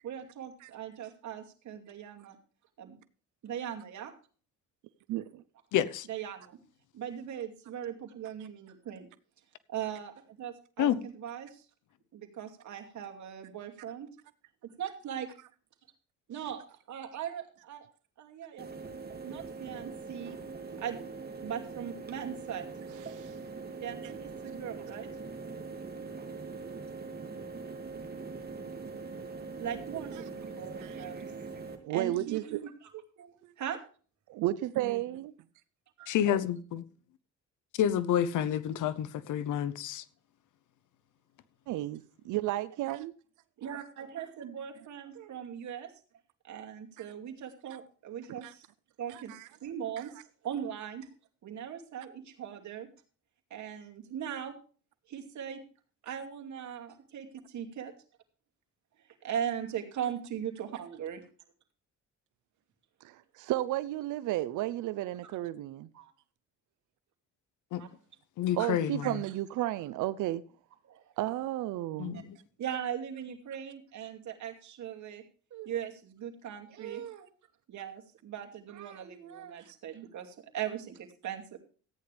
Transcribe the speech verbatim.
we'll talk. I just ask uh, Diana. Uh, Diana, yeah? Yes. Diana. By the way, it's a very popular name in Ukraine. Uh, just ask oh. advice because I have a boyfriend. It's not like, no, I, I, I, I yeah, yeah, not fiancé, I, but from man's side. Fiancé is a girl, right? Like what? Wait, what you say? Huh? What you say? She has, she has a boyfriend. They've been talking for three months. Nice. You like him? Yeah, I have a boyfriend from U S, and uh, we just talk. We just talking three months online. We never saw each other, and now he said, "I wanna take a ticket and uh, come to you to Hungary." So where you live at? Where you live at in the Caribbean? Ukraine. Oh, she's from the Ukraine. Okay. Oh. Yeah, I live in Ukraine, and uh, actually, U S is a good country. Yes, but I don't want to live in the United States because everything expensive.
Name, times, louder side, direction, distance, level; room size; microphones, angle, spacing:
voice 1, 0.0-2.4 2.8-3.0 3.4-4.1 6.1-6.6 6.9-9.1 9.7-11.6 12.1-14.1 14.6-15.3 16.3-16.6 16.9-17.9 18.2-18.7 19.2-22.7 23.8-25.1 29.6-31.2 31.9-32.7 33.2-33.8 36.0-36.1 43.6-45.9 46.4-48.7 49.0-49.3 49.6-50.1 50.4-51.1 51.4-52.9 53.5-54.5 55.1-55.6 56.0-57.9 59.2-61.2 65.9-66.1 67.8-67.9 69.0-69.2 70.9-71.0 72.6-75.2 75.5-77.3 77.7-81.6, right 9 dB, 70° right, 2.6 m, -39 dB
voice 2, 5.1-5.4 23.1-23.3 24.0-24.1 30.8-31.1 31.8-32.6 34.3-35.3 41.7-43.1 48.4-48.5 49.1-49.5 50.0-50.1 63.0-65.9 68.6-70.4 71.2-72.2, right 15 dB, 90° right, 0.6 m, -33 dB
voice 3, 5.7-6.1 10.8-11.0 36.1-36.8 37.7-40.0 67.7-67.8 68.4-69.2 72.0-72.4, left 10 dB, 80° left, 0.9 m, -29 dB
sound 1, 18.6-31.8, right 4 dB, 30° right, 2.3 m, -42 dB
14.5 x 9.6 x 3.4 m
cardioid pair, 90°, 30 cm